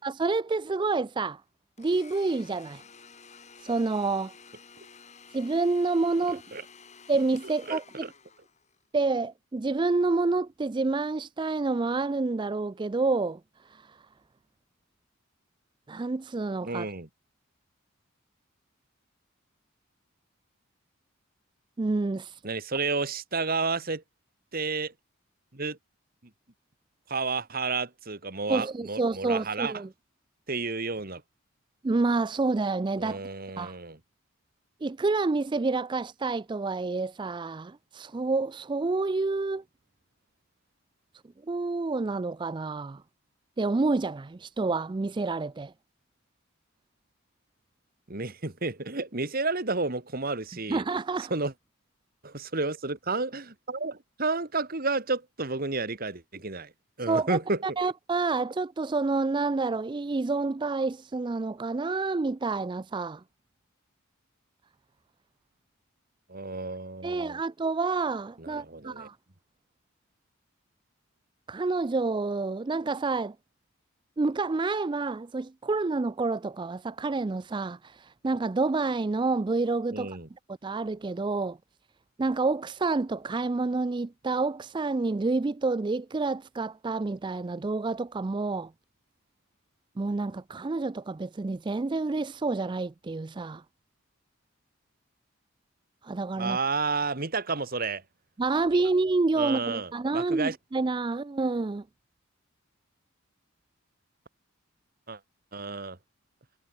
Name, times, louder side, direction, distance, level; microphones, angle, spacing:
voice 1, 0.0-1.4 1.8-2.8 3.6-4.3 5.3-6.4 7.1-8.1 8.9-14.0 15.9-16.9 21.8-22.4 28.5-29.9 31.8-33.2 33.6-33.8 34.8-39.6 41.5-43.0 43.6-45.7 50.7-51.3 57.1-63.2 67.0-69.2 71.5-73.4 74.2-80.2 80.6-81.6 82.2-88.7 90.0-93.6 96.0-96.6 98.4-101.8, right 3 dB, 20° right, 0.3 m, -28 dB
Domestic sounds home sounds, 1.8-8.8, left 5 dB, 35° left, 5.2 m, -52 dB
voice 2, 16.7-17.1 22.4-24.0 24.5-24.9 25.5-25.8 27.1-29.7 30.5-31.2 33.0-34.0 48.1-50.8 51.2-51.5 52.2-56.7 57.0-57.6 66.3-67.4 68.4-69.1 79.9-80.3 96.4-98.0 99.4-100.6 105.1-105.2 105.5-106.0, right 3 dB, 45° right, 1.8 m, -31 dB
head